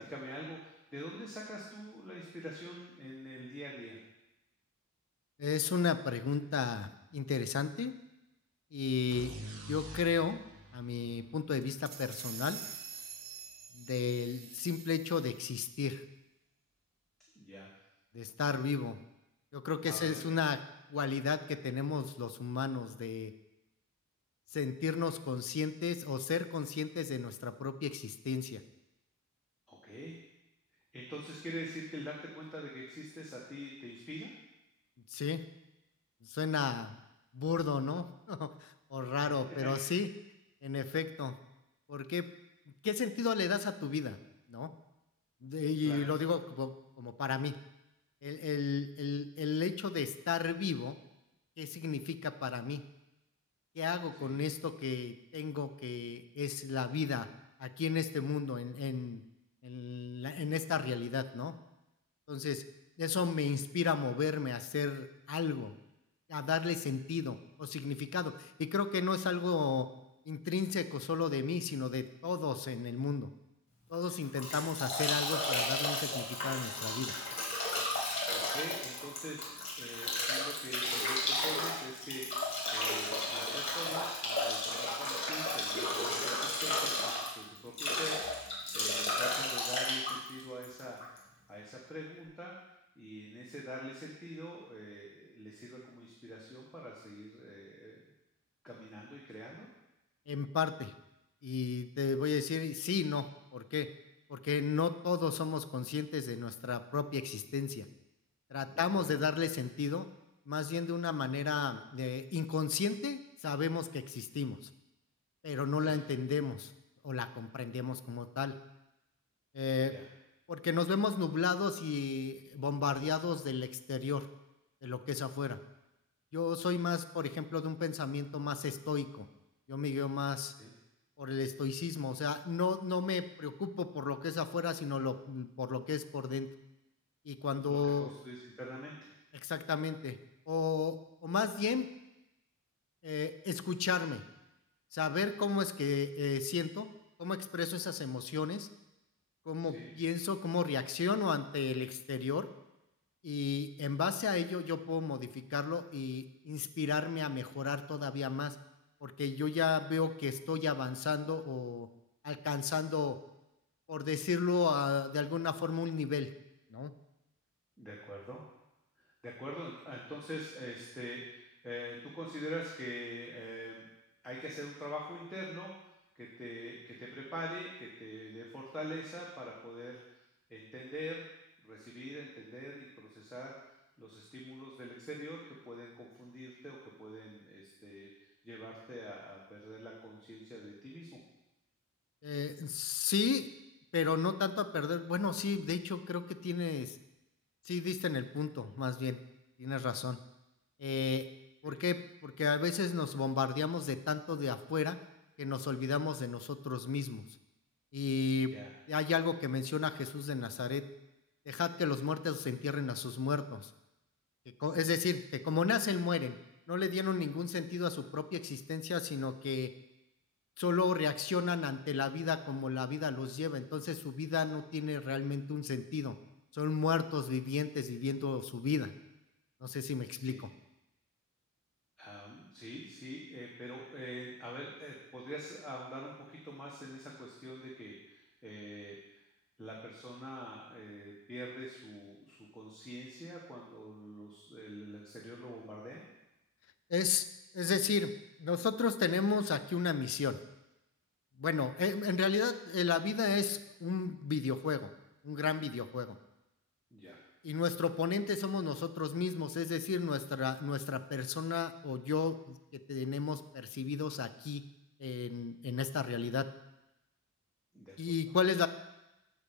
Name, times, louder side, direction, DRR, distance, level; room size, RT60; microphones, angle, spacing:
voice 1, 0.0-4.0 17.4-17.7 19.8-20.4 29.7-30.2 30.9-34.3 39.2-39.9 45.8-46.1 54.2-54.4 60.5-60.9 78.3-88.5 88.7-91.0 91.5-92.5 93.0-98.0 98.6-99.7 108.6-109.2 115.9-116.0 119.9-120.0 130.6-130.7 137.6-139.1 149.6-149.9 167.8-168.4 169.2-173.8 174.2-175.7 176.1-180.2 180.5-181.2 181.6-183.6 184.0-188.1 188.4-191.2 201.6-201.8 208.5-208.8 214.7-214.8 230.1-230.4 232.0-239.0 239.6-246.1 256.9-257.2 267.7-268.3, equal, 5° left, -6 dB, 1.1 m, -45 dB
voice 2, 5.4-7.9 8.7-9.3 9.7-10.4 10.7-12.6 13.7-16.0 18.1-19.0 19.5-20.6 20.9-23.3 24.5-28.6 35.1-35.4 36.3-36.9 37.3-40.1 40.6-41.4 41.9-42.3 42.8-44.2 44.5-44.7 45.4-47.6 48.2-51.0 51.6-52.8 53.8-57.3 57.6-59.2 59.6-61.5 62.3-62.6 63.0-65.7 66.3-69.9 70.3-73.3 73.9-77.1 100.3-100.9 101.4-103.9 104.3-107.9 108.5-110.1 110.5-114.6 115.4-116.7 117.0-118.6 119.5-119.9 120.5-124.3 124.8-125.6 126.3-129.3 129.7-130.5 131.2-136.5 137.3-138.1 139.3-140.2 140.5-141.9 143.0-144.2 144.9-146.9 147.2-148.7 149.5-152.5 153.2-158.6 159.0-161.9 162.2-163.2 163.9-166.3 166.7-166.9 192.2-193.5 193.9-197.0 197.7-199.2 199.6-200.2 200.8-201.3 201.6-205.0 205.4-207.2 207.9-208.5 208.9-210.9 211.5-213.7 214.6-216.3 216.7-219.7 220.6-226.1 226.5-228.9 229.6-230.5 246.9-247.2 247.5-248.1 248.4-250.4 251.4-254.9 255.2-256.1 257.4-264.6 265.0-266.5 268.0-268.7, left 6 dB, 70° left, 12 dB, 0.4 m, -33 dB
sound 1, 9.1-12.8, right 1 dB, 75° right, 1.1 m, -48 dB
sound 2, 11.6-15.6, right 8 dB, 45° right, 0.6 m, -46 dB
Bathtub (filling or washing) / Drip / Trickle dribble, 73.9-91.2, left 2 dB, 30° left, 1.8 m, -34 dB
7.2 x 4.4 x 6.8 m, 0.91 s
head